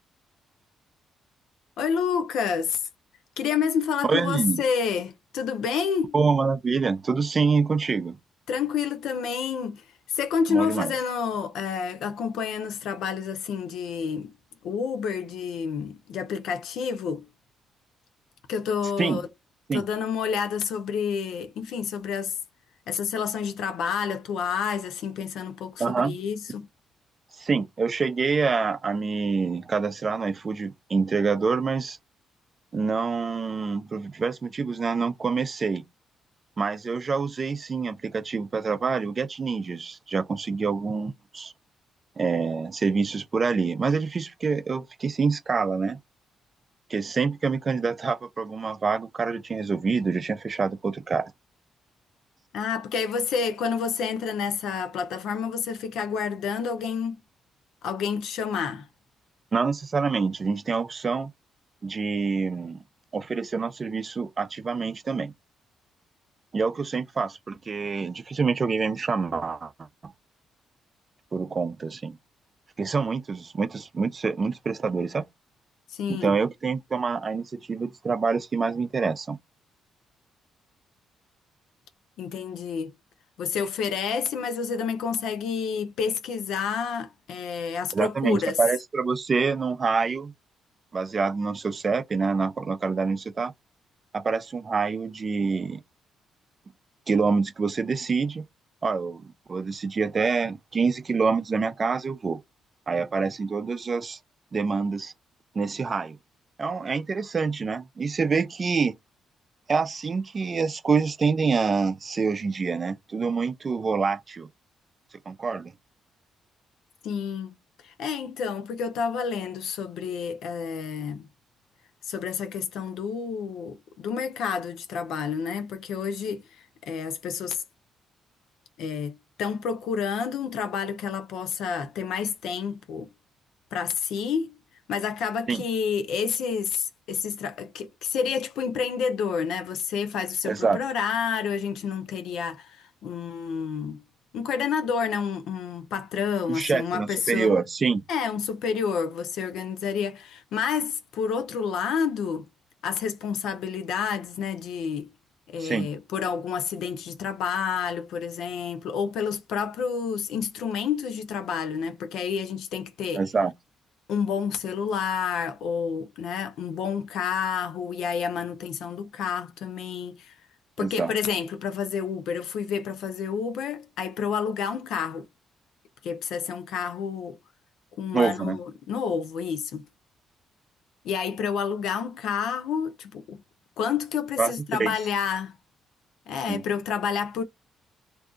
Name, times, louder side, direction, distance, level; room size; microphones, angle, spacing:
voice 1, 1.8-2.8 3.4-6.1 8.5-14.3 14.6-17.3 18.5-19.3 19.7-22.4 22.9-26.7 52.5-57.2 57.8-58.9 75.9-76.4 82.2-82.9 83.4-88.6 117.0-117.6 117.8-121.3 122.0-126.5 126.9-127.6 128.8-133.1 133.7-134.6 134.9-144.0 144.3-147.6 148.1-152.5 152.8-155.1 155.5-163.2 164.1-170.3 170.8-175.3 176.0-177.4 178.0-179.8 181.0-183.4 183.8-185.5 186.3-187.4, left 6 dB, 80° left, 0.6 m, -29 dB
voice 2, 4.1-4.6 6.1-8.2 10.5-10.9 19.0-19.2 19.7-19.8 25.8-26.2 27.4-32.0 32.7-35.8 36.6-41.5 42.2-46.0 46.9-51.3 59.5-61.3 61.8-62.8 63.1-65.3 66.5-69.7 70.0-70.1 71.3-72.2 72.8-75.2 76.2-79.4 87.9-90.3 90.9-93.5 94.1-95.8 97.1-98.4 98.8-102.4 102.9-104.2 104.5-105.1 105.5-106.2 106.6-108.9 109.7-114.5 115.3-115.7 135.5-135.6 140.5-140.8 146.5-148.0 155.6-155.9 163.2-163.5 170.8-171.1 178.1-178.6 184.4-184.5 184.8-184.9 186.5-186.6, right 4 dB, 35° right, 0.4 m, -26 dB
2.6 x 2.3 x 3.6 m
cardioid pair, 90°, 0 cm